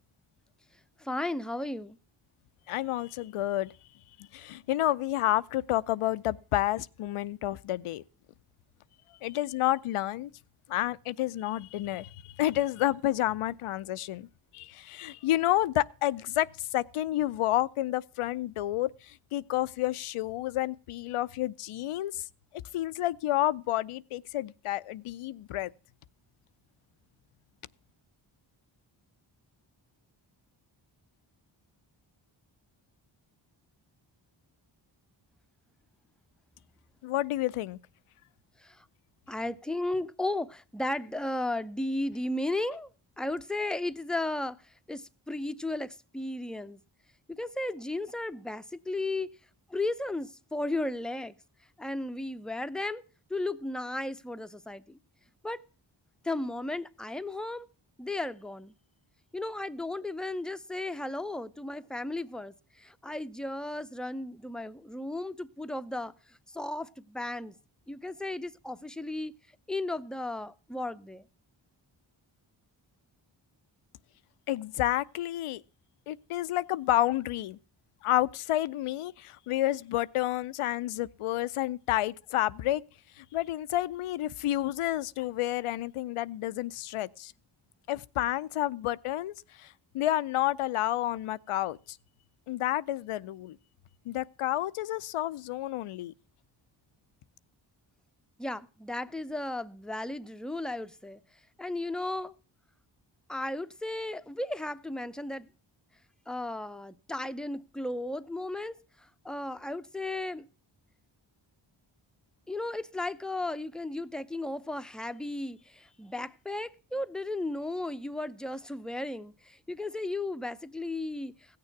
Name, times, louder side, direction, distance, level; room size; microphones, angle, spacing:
voice 1, 1.0-2.0 38.6-38.8 39.3-42.9 43.2-46.8 47.3-49.4 49.7-51.3 51.8-53.0 53.3-55.0 55.4-55.6 56.2-57.7 58.0-58.7 59.3-67.5 67.9-69.3 69.7-71.2 98.4-101.2 101.6-102.3 103.3-105.5 106.3-110.5 112.5-121.3, left 2 dB, ahead, 0.6 m, -35 dB
voice 2, 2.7-3.7 4.2-8.0 9.2-10.3 10.7-14.3 14.5-22.3 22.7-25.7 37.0-37.8 74.5-75.6 76.1-77.6 78.0-82.8 83.2-87.3 87.9-92.0 92.5-93.6 94.1-96.1, left 14 dB, 80° left, 0.6 m, -30 dB
16.0 x 6.8 x 5.8 m
cardioid pair, 40°, 50 cm